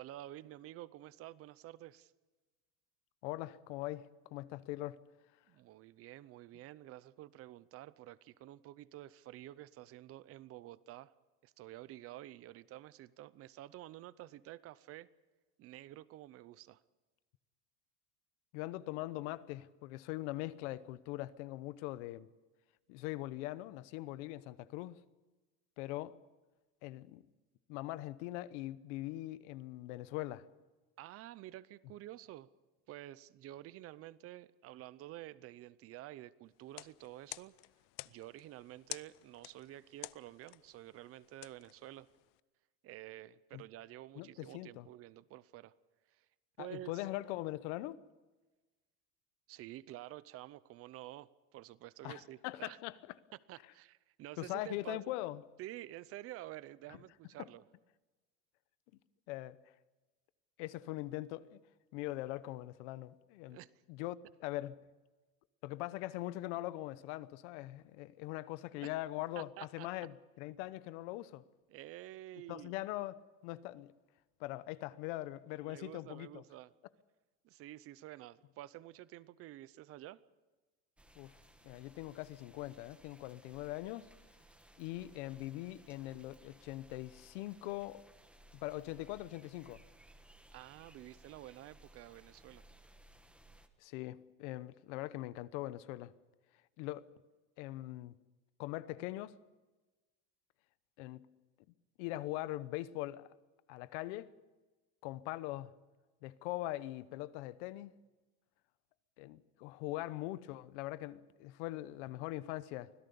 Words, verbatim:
Hola David, mi amigo, ¿cómo estás? Buenas tardes. Hola, ¿cómo vais? ¿Cómo estás, Taylor? Muy bien, muy bien. Gracias por preguntar. Por aquí con un poquito de frío que está haciendo en Bogotá. Estoy abrigado y ahorita me, estoy to- me estaba tomando una tacita de café negro como me gusta. Yo ando tomando mate porque soy una mezcla de culturas. Tengo mucho de... Soy boliviano, nací en Bolivia, en Santa Cruz, pero en mamá argentina y viví en Venezuela. Ah, mira qué curioso. Pues yo originalmente, hablando de, de identidad y de culturas y todo eso, yo originalmente no soy de aquí de Colombia, soy realmente de Venezuela. Eh, pero ya llevo No te muchísimo tiempo siento. viviendo por fuera. Ah, ¿y puedes Pues hablar como venezolano? sí, claro, chamo, ¿cómo no? Por supuesto que sí. No ¿Tú sé si sabes te que yo también pasa. puedo? Sí, en serio, a ver, déjame escucharlo. Eh, Ese fue un intento mío de hablar como venezolano. Em, Yo, a ver, lo que pasa es que hace mucho que no hablo como venezolano, tú sabes. Eh, Es una cosa que ya guardo hace más de treinta años que no lo uso. Entonces ¡Ey! ya no, no está. Pero ahí está, me da ver- Me vergüencita un gusta, me poquito. gusta. Sí, sí suena. ¿Fue hace mucho tiempo que viviste allá? Uf, mira, yo tengo casi cincuenta, ¿eh? Tengo cuarenta y nueve años y eh, viví en el ochenta y cinco, para ochenta y cuatro, ochenta y cinco. Ah, viviste la buena época de Venezuela. Sí, em, la verdad que me encantó Venezuela. Lo, em, Comer pequeños, en- ir a jugar béisbol a, a la calle con palos de escoba y pelotas de tenis, en- jugar mucho. La verdad que fue la mejor infancia.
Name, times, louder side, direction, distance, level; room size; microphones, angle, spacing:
voice 1, 0.0-2.1 5.5-11.1 11.4-15.1 15.6-16.8 31.0-32.5 32.9-37.5 38.0-42.1 42.8-45.7 46.1-46.3 46.6-47.0 49.5-52.8 53.3-55.0 55.6-57.6 63.5-63.7 68.8-68.9 69.3-70.1 71.7-72.8 75.6-76.7 77.4-80.2 90.5-92.6, right 15 dB, 40° right, 0.7 m, -50 dB
voice 2, 3.2-5.0 18.5-22.3 22.9-25.0 25.8-26.2 26.8-27.2 27.7-30.5 43.5-43.6 44.2-44.9 46.6-48.0 52.0-52.9 54.4-55.4 57.4-57.5 59.3-59.6 60.6-61.6 61.9-63.6 63.9-64.7 65.6-71.4 72.5-73.9 74.4-76.4 81.2-81.3 81.6-84.1 84.8-88.0 88.5-89.8 93.8-96.1 96.8-97.1 97.6-98.1 98.6-99.4 101.0-101.2 102.0-103.3 103.7-104.3 105.0-105.7 106.2-108.0 109.2-112.9, left 17 dB, 80° left, 1.0 m, -42 dB
sound 1, 36.6-42.4, left 22 dB, 65° left, 0.6 m, -51 dB
sound 2, 81.0-93.7, right 1 dB, 5° right, 1.2 m, -62 dB
25.0 x 17.0 x 6.9 m
cardioid pair, 155°, 35 cm